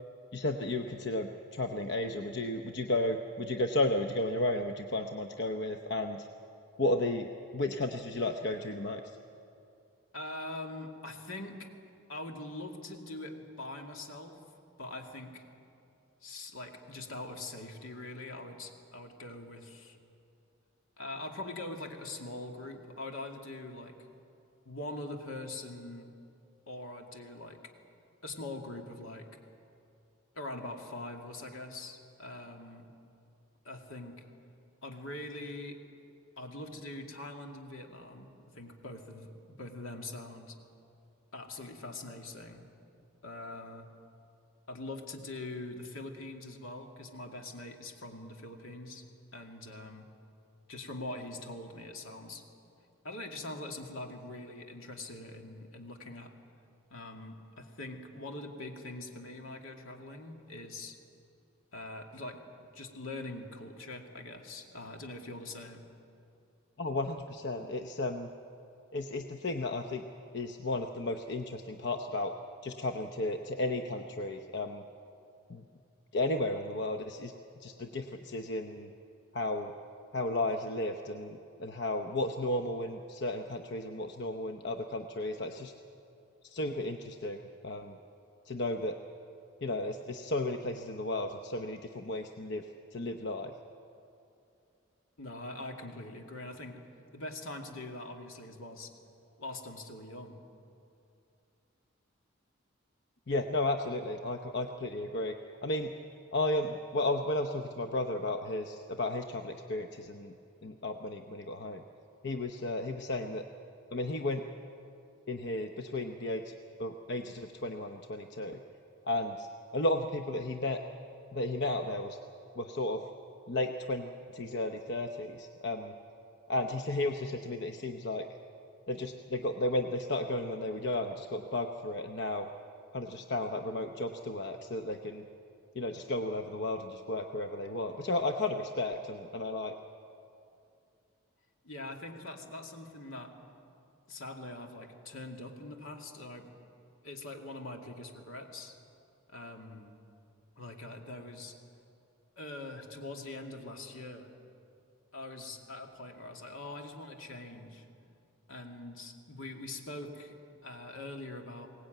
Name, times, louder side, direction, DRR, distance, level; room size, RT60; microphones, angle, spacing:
voice 1, 0.3-6.3 6.8-7.3 7.5-9.0 66.8-68.3 68.9-70.0 70.3-72.3 72.6-74.8 75.5-75.6 76.1-77.3 77.6-78.9 79.3-79.7 80.1-85.7 86.5-87.4 87.6-88.0 88.5-89.0 89.6-92.7 92.9-93.5 103.3-105.3 105.6-105.9 106.3-110.3 110.6-111.8 112.2-113.5 113.9-114.4 115.3-116.5 116.8-118.6 119.1-119.5 119.7-120.8 121.3-122.2 122.6-123.0 123.5-124.1 124.3-125.9 126.5-128.3 128.9-132.5 132.9-135.2 135.7-139.7, left 2 dB, 55° left, 5 dB, 0.8 m, -33 dB
voice 2, 10.1-11.7 12.1-14.4 14.8-15.4 16.2-20.0 21.0-23.9 24.7-26.1 26.7-27.6 28.2-29.3 30.3-32.9 33.6-34.2 34.8-35.8 36.4-40.6 41.3-42.6 43.2-43.9 44.7-49.0 49.3-50.1 50.7-52.4 53.0-56.3 56.9-61.0 61.7-62.4 62.7-65.8 95.2-96.8 97.1-98.9 99.4-100.4 141.6-143.3 144.1-146.5 147.0-148.8 149.3-149.9 150.6-151.5 152.4-154.3 155.1-157.8 158.5-161.7, left 2 dB, 80° left, 3 dB, 2.3 m, -43 dB
22.0 x 18.0 x 9.1 m, 2.6 s
head